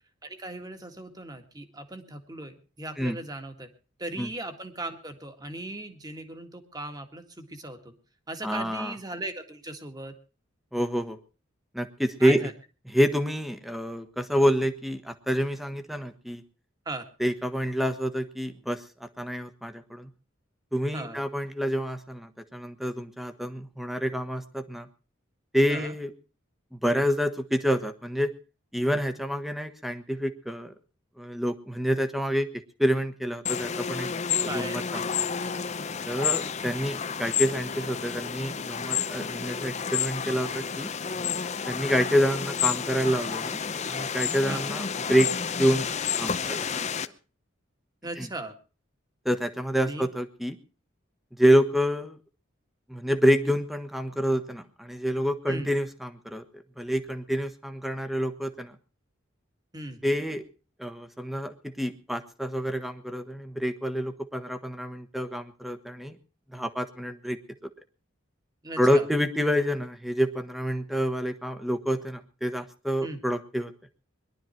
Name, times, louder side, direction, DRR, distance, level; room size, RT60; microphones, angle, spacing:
voice 1, 0.2-3.7 4.0-7.9 8.3-10.2 12.2-12.5 16.9-17.0 20.9-21.2 25.7-25.9 34.5-34.8 44.5-44.7 48.0-48.5 49.8-50.1 55.5-55.7 59.7-60.0 68.6-69.1 73.0-73.2, right 2 dB, 20° right, 7 dB, 1.9 m, -38 dB
voice 2, 8.4-8.9 10.7-11.2 11.7-12.5 12.9-16.4 17.2-20.1 20.7-24.9 25.5-26.1 26.8-28.3 28.7-30.7 31.2-32.5 32.8-34.1 34.4-35.0 36.1-40.9 41.7-43.6 43.9-45.3 45.6-45.9 46.2-46.9 48.2-48.3 49.2-50.6 51.4-52.2 52.9-56.4 56.8-58.7 60.0-60.4 60.8-66.2 66.5-67.4 68.8-73.7, equal, ahead, 9 dB, 1.3 m, -27 dB
sound 1, 33.5-47.1, left 7 dB, 35° left, 0.7 m, -30 dB
22.0 x 12.0 x 4.5 m, 0.36 s
head